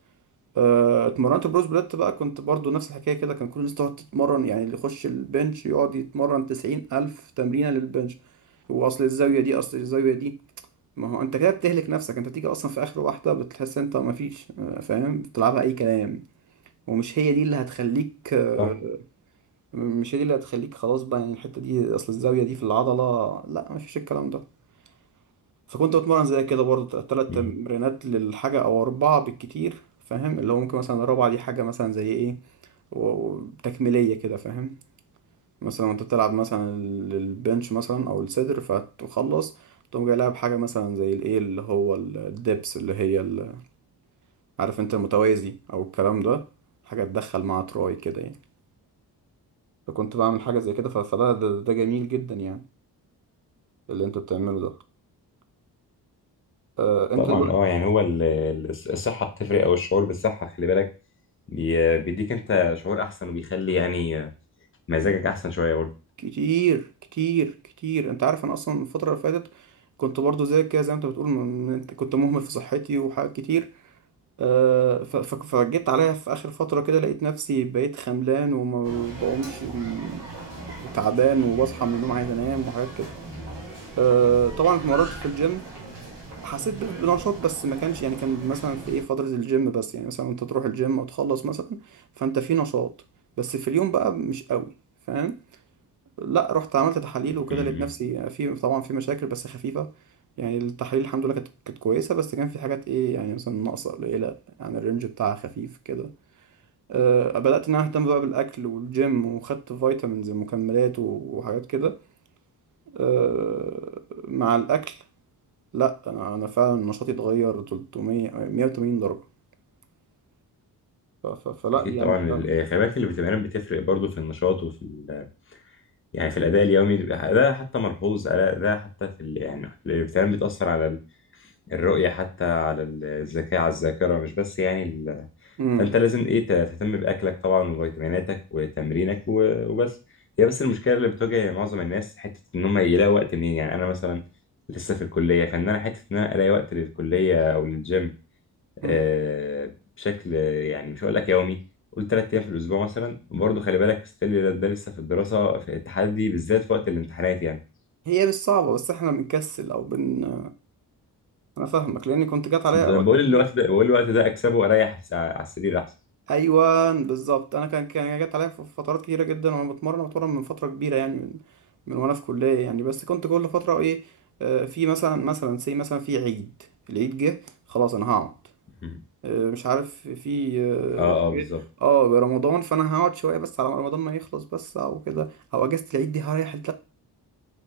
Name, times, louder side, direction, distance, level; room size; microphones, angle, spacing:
voice 1, 0.6-8.1 8.7-10.4 11.0-16.2 16.9-19.0 19.7-24.4 25.7-29.8 30.1-32.4 32.9-34.8 35.6-39.5 39.9-43.6 44.6-46.4 46.9-48.3 49.9-52.6 53.9-54.7 56.8-57.5 66.2-67.5 67.8-69.5 70.0-73.7 74.4-80.3 80.8-83.1 84.0-85.6 86.4-91.6 92.2-92.9 93.4-94.7 95.1-95.4 96.2-99.9 100.4-104.3 104.6-106.1 106.9-112.0 112.9-114.9 115.7-119.2 121.2-122.5 135.6-135.9 148.8-149.0 158.1-160.5 161.6-163.4 166.3-171.4 171.9-174.1 174.4-176.5 176.9-177.4 177.7-178.3 179.2-181.4 181.8-186.7, right 8 dB, 50° right, 0.5 m, -24 dB
voice 2, 57.2-60.9 61.5-64.3 64.9-65.9 97.5-97.9 122.0-125.3 126.1-131.0 131.7-135.2 135.8-139.9 140.4-144.2 144.7-148.1 148.8-149.7 150.0-151.6 152.0-157.6 162.7-165.8 178.8-179.0 181.0-181.6, left 5 dB, 30° left, 0.7 m, -23 dB
sound 1, 78.8-89.0, right 2 dB, 85° right, 1.3 m, -38 dB
3.0 x 2.8 x 3.3 m
cardioid pair, 90°, 41 cm